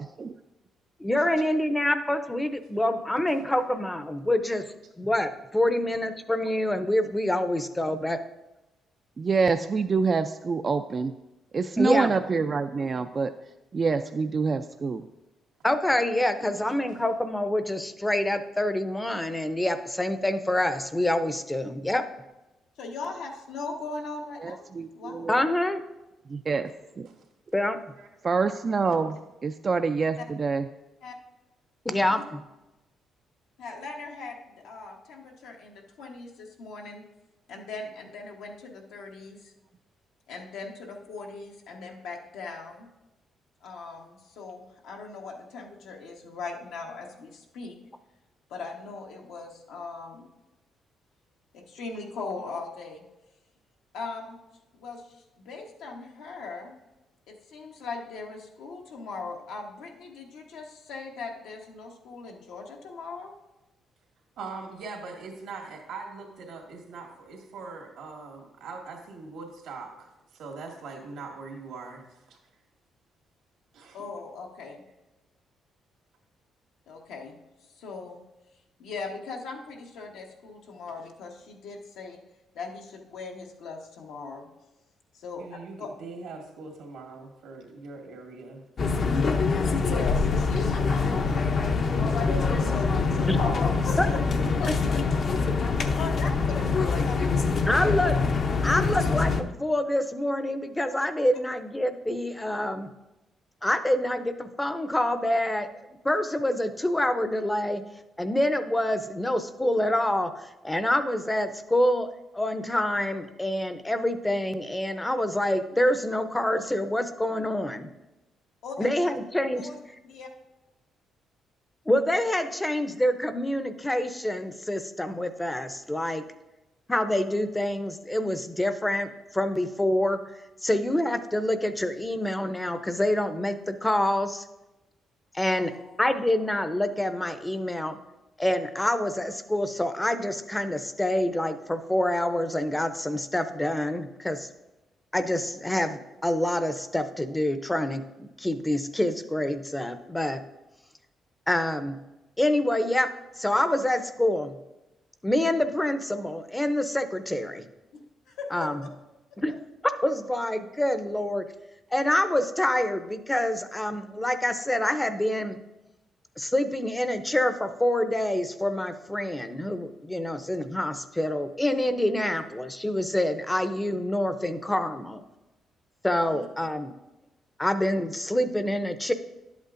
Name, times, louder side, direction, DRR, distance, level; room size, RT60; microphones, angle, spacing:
voice 1, 1.0-4.7 5.0-8.2 11.8-12.1 15.6-22.0 25.3-25.8 27.5-27.8 31.8-32.4 93.2-93.4 94.0-94.1 97.7-98.1 98.6-102.9 103.6-105.7 106.0-107.8 108.2-117.9 118.8-119.7 121.9-126.2 126.9-130.2 130.6-134.4 135.3-138.0 138.4-144.5 145.1-150.4 151.5-152.0 152.4-153.1 153.4-154.6 155.2-157.6 158.5-158.8 159.4-159.5 159.8-161.5 161.9-165.6 166.4-175.2 176.0-176.9 177.6-179.1, left 1 dB, 10° left, 10 dB, 0.6 m, -26 dB
voice 2, 9.2-11.1 11.5-13.3 13.7-15.0 24.4-25.5 26.3-26.7 27.0-27.1 28.2-29.2 29.4-30.7, right 4 dB, 40° right, 7 dB, 0.3 m, -26 dB
voice 3, 16.6-17.0 27.1-27.2 28.0-28.1 64.4-72.4 73.7-74.0 85.4-88.6, right 4 dB, 85° right, 0 dB, 1.9 m, -42 dB
voice 4, 22.8-24.7 24.9-25.3 31.0-31.2 32.1-32.2 33.6-37.0 37.5-39.5 40.3-42.9 43.6-47.8 48.5-50.3 51.5-53.0 53.9-54.4 54.8-56.7 57.3-63.3 73.9-74.8 76.9-77.4 77.8-78.2 78.8-82.2 82.5-84.5 85.1-85.9 89.7-94.2 94.6-95.0 95.9-96.6 97.0-97.1 97.8-97.9 118.6-119.2 119.6-119.7 120.0-120.3 135.5-136.3 158.3-158.7 159.5-159.6 172.3-172.4 176.2-176.5, left 4 dB, 90° left, 0 dB, 1.2 m, -39 dB
sound 1, 88.8-99.4, left 4 dB, 50° left, 0.6 m, -25 dB
11.0 x 8.1 x 2.5 m, 1.0 s
cardioid pair, 90°, 0 cm